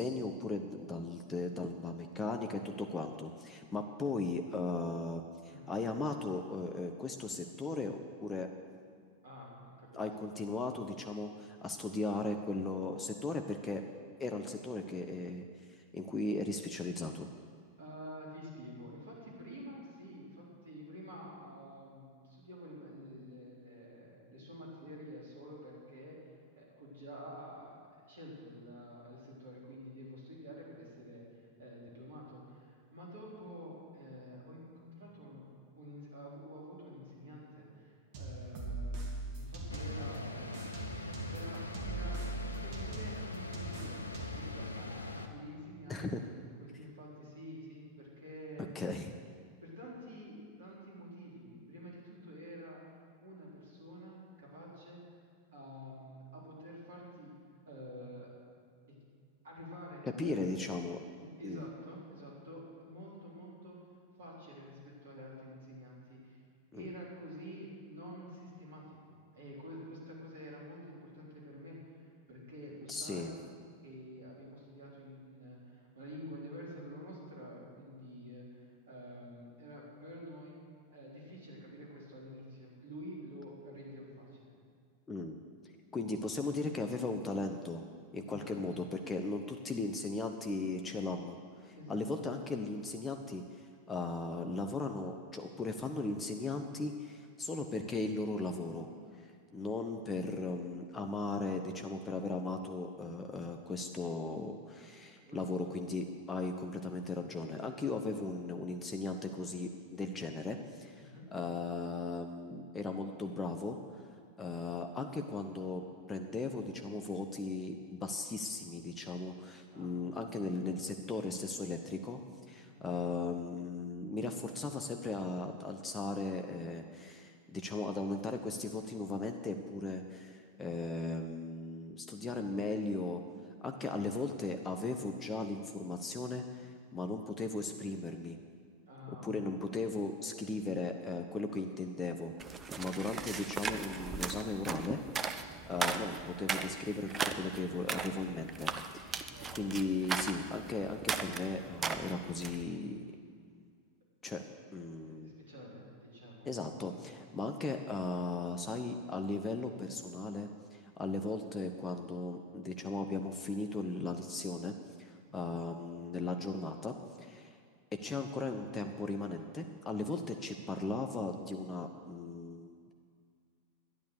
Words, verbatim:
oppure dal, dalla meccanica e tutto quanto, ma poi eh, hai amato eh, questo settore oppure Ah, hai capito. continuato, diciamo, a studiare quello settore perché era il settore che, eh, in cui eri specializzato? Uh, ti spiego, infatti prima sì, infatti prima uh, studiavo le, le- le- le sue materie solo perché eh, ho già scelto il, il settore, quindi devo studiare per essere eh, diplomato. Ma dopo eh, ho incontrato un, un ins- ho avu- ho avuto un insegnante, ehm, infatti era, era, era incredibile, incredibile rispetto a- agli insegnanti, perché infatti sì, sì, Ok. perché per tanti, tanti motivi. Prima di tutto era una persona capace a, a poter farti eh, e- arrivare a Capire, essere diciamo. Mm. esatto, esatto, molto molto facile rispetto agli altri insegnanti. Mm. Era così non sistematico e que- questa cosa era molto importante per me perché lo Sì. sai e abbiamo studiato in, in una lingua diversa dalla nostra, quindi eh, ehm, era per noi eh, difficile capire questo all'inizio. Lui lo rendeva facile. Mm. Quindi possiamo dire che aveva un talento in qualche modo, perché non tutti gli insegnanti ce l'hanno. Alle volte Esatto, anche gli insegnanti eh, lavorano, cioè, oppure fanno gli insegnanti solo perché è il loro lavoro, non per ehm, amare, diciamo, per aver amato eh, eh, questo lavoro. questo, Quindi hai completamente ragione. Anche io avevo un, un insegnante così del genere, mhm, ehm, era molto bravo. Eh, anche quando prendevo, diciamo, voti bassissimi, diciamo, mh, ah, anche nel, nel settore stesso elettrico, ehm, mi rafforzava sempre a- ad alzare, eh, diciamo, ad aumentare questi voti nuovamente, eppure ehm, studiare meglio. Anche alle volte avevo già l'informazione, ma non potevo esprimermi, ah, oppure non potevo scrivere eh, quello che intendevo, ma durante, diciamo, un esame orale, eh, no, potevo descrivere tutto quello che vo- avevo in mente. Quindi sì, anche, anche per me eh, era così, cioè, è mm, speciale, diciamo. esatto, ma anche, eh, sai, a livello personale, alle volte quando, diciamo, abbiamo finito la lezione, ehm, nella giornata e c'è ancora un tempo rimanente, alle volte ci parlava di una, mm,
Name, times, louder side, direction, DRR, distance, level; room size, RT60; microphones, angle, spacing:
voice 1, 0.0-5.3 5.7-8.5 9.9-13.8 14.2-15.5 15.7-17.3 45.9-46.2 48.7-49.1 60.0-61.0 61.4-61.7 66.7-66.9 72.9-73.3 85.1-85.4 85.9-87.8 88.1-91.4 91.6-93.4 93.9-98.9 99.2-114.0 114.4-122.2 122.5-133.2 133.6-138.4 139.2-145.0 145.7-147.1 147.3-153.1 154.2-154.4 154.7-155.3 156.4-167.5 168.0-172.9, left 3 dB, 15° left, 4 dB, 0.8 m, -37 dB
voice 2, 9.2-10.0 17.8-27.7 28.0-35.5 35.7-40.6 41.3-48.8 49.6-52.8 53.2-55.2 55.5-57.3 57.7-58.3 58.8-58.9 59.4-60.6 60.8-63.8 64.2-66.4 66.7-73.5 73.8-80.6 80.9-84.5 88.3-88.5 91.7-92.0 99.6-99.7 105.2-105.4 111.0-111.3 119.7-119.9 122.6-122.9 138.9-139.3 139.6-139.7 149.3-149.6 155.0-157.2 165.3-165.5, equal, 65° right, -4 dB, 3.9 m, -49 dB
sound 1, 38.1-40.2 40.5-44.5, right 2 dB, 45° right, 2.1 m, -41 dB
sound 2, 39.7-45.3, left 2 dB, 80° left, 0.7 m, -41 dB
sound 3, 142.4-152.6, right 5 dB, 20° right, 0.7 m, -38 dB
12.0 x 10.5 x 6.5 m, 2.1 s
figure-of-eight pair, 90°, 0 cm